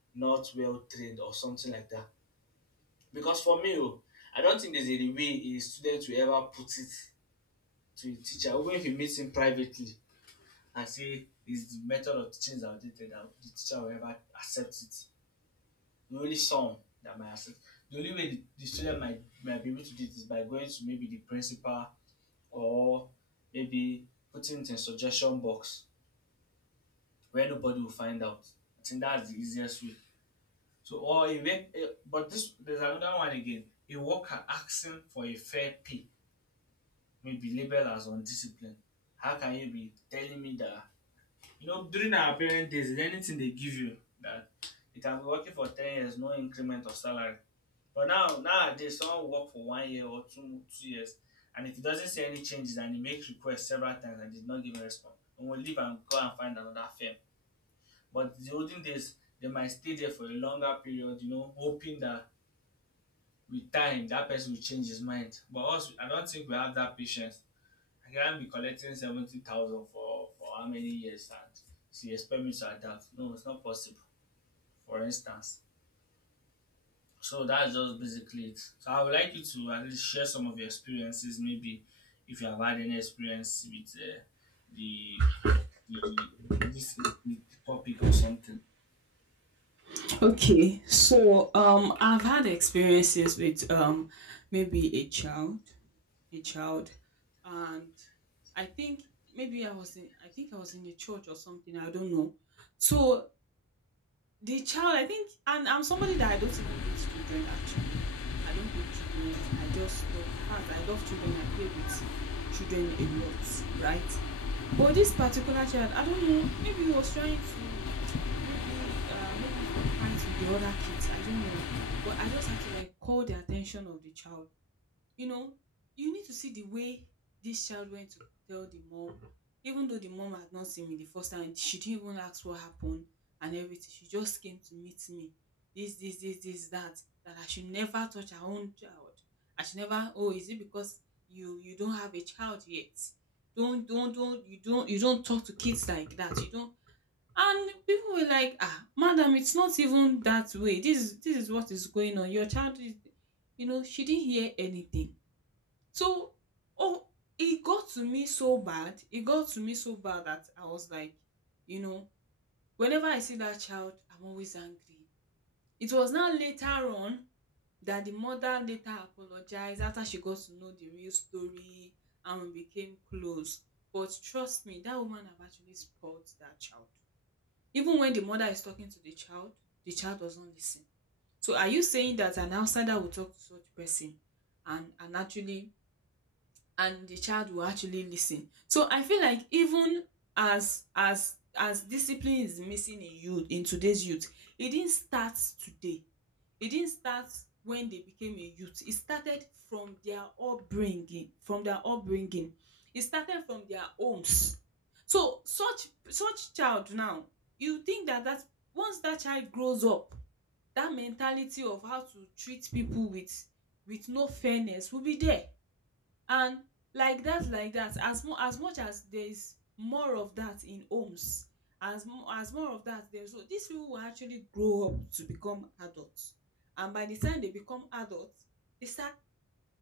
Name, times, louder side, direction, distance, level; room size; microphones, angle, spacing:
voice 1, 0.1-2.0 3.1-7.1 8.0-9.9 10.5-13.3 13.6-15.0 16.1-21.9 22.5-23.1 23.5-24.1 24.3-25.8 27.3-28.4 28.8-30.0 30.8-36.0 37.2-38.8 39.2-40.8 41.4-47.4 48.0-51.1 51.5-55.1 55.4-57.1 58.1-59.1 59.4-62.2 63.5-67.4 68.0-71.4 71.9-73.9 74.9-75.5 77.2-81.8 82.3-84.2 84.7-85.2 85.9-86.3 86.6-87.4 87.7-88.6, left 3 dB, 40° left, 0.8 m, -35 dB
voice 2, 85.2-85.6 86.0-86.1 86.4-86.7 87.0-87.1 88.0-88.3 89.9-95.6 96.3-96.9 97.4-97.9 98.6-99.0 99.3-102.3 102.8-103.3 104.4-108.0 108.4-110.2 110.5-112.0 112.5-114.2 114.7-117.8 118.4-119.7 120.0-121.6 122.0-124.4 125.2-125.5 126.0-127.0 127.4-128.1 128.5-129.3 129.6-133.0 133.4-135.3 135.8-136.9 137.3-139.1 139.6-140.9 141.3-142.8 143.6-146.7 147.4-153.0 153.6-155.1 155.9-156.3 156.8-157.0 157.4-161.1 161.7-162.0 162.8-164.7 165.8-167.2 167.8-171.9 172.2-173.6 173.9-175.5 176.0-176.8 177.7-179.5 179.9-180.7 181.4-184.1 184.7-185.7 186.8-188.4 188.7-190.0 190.4-196.0 196.6-197.3 197.6-199.4 199.7-202.5 202.9-204.5 205.1-207.2 207.6-208.4 208.7-210.0 210.8-213.4 213.9-215.4 216.3-216.6 216.9-219.4 219.8-221.4 221.8-226.0 226.8-228.3 228.8-229.1, right 3 dB, 50° right, 0.6 m, -31 dB
sound 1, 105.9-122.8, left 4 dB, 65° left, 0.4 m, -35 dB
2.9 x 2.2 x 2.2 m
head